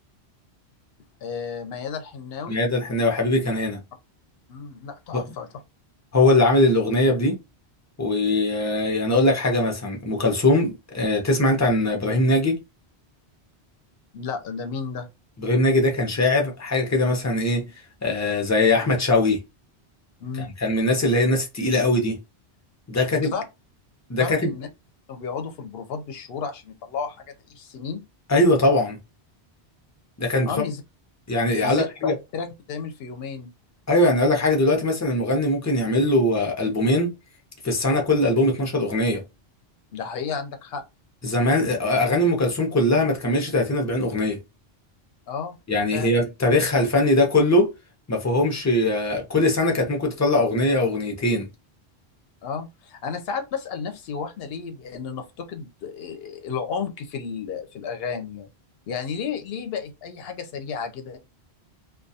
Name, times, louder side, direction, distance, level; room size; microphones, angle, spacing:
voice 1, 1.2-2.6 4.5-5.5 14.1-15.1 20.2-20.5 23.1-23.4 24.2-24.7 25.1-28.0 30.5-30.8 31.6-33.5 39.9-40.8 45.3-45.6 45.9-46.1 52.4-58.5 58.9-61.2, left 6 dB, 70° left, 0.8 m, -32 dB
voice 2, 2.5-3.8 5.1-5.4 6.1-7.4 8.0-12.6 15.4-17.7 18.0-19.4 20.4-22.2 22.9-23.3 24.1-24.5 28.3-29.0 30.2-30.6 31.3-32.1 33.9-37.1 37.6-39.2 41.2-44.4 45.7-47.7 48.1-51.5, left 1 dB, 20° left, 0.5 m, -21 dB
2.3 x 2.2 x 2.7 m
omnidirectional pair, 1.1 m